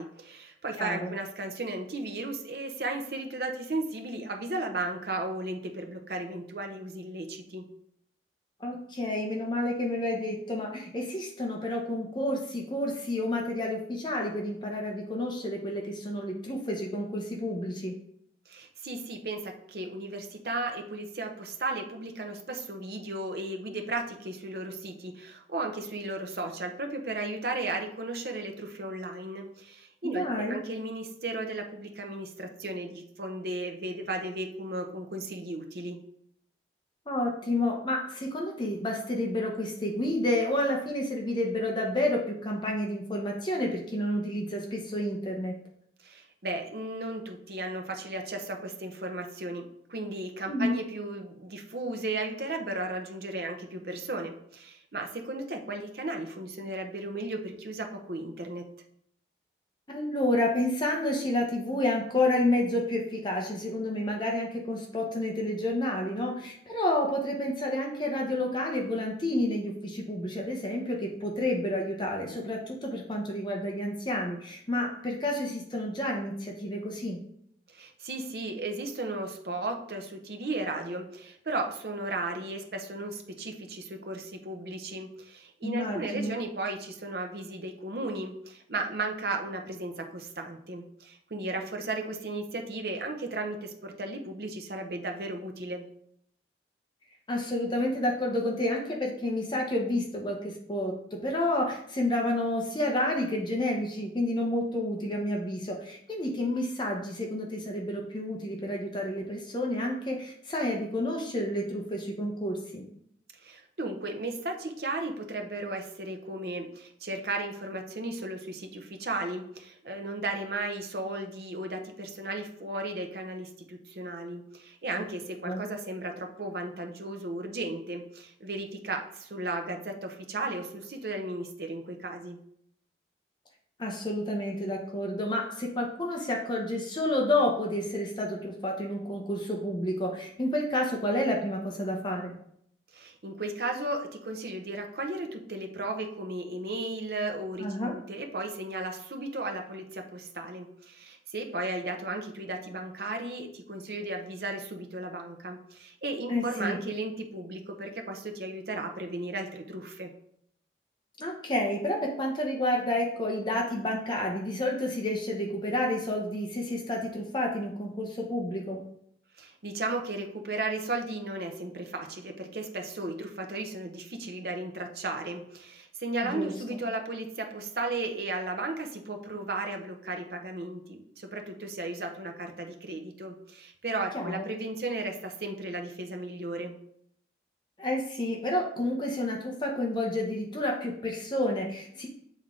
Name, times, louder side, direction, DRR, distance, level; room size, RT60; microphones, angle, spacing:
voice 1, 0.0-7.6 18.5-36.0 46.0-58.6 77.7-95.9 113.4-132.4 142.9-160.1 169.4-186.8, right 2 dB, 60° right, 4 dB, 0.8 m, -35 dB
voice 2, 0.8-1.1 8.6-18.0 30.0-30.6 37.1-45.5 50.5-50.8 59.9-77.2 85.6-86.4 97.3-112.8 125.5-125.6 133.8-142.3 147.6-147.9 156.3-156.8 161.2-168.8 176.2-176.8 184.1-184.5 187.8-192.1, left 1 dB, 25° left, 0 dB, 0.8 m, -30 dB
7.7 x 3.6 x 3.7 m, 0.69 s
head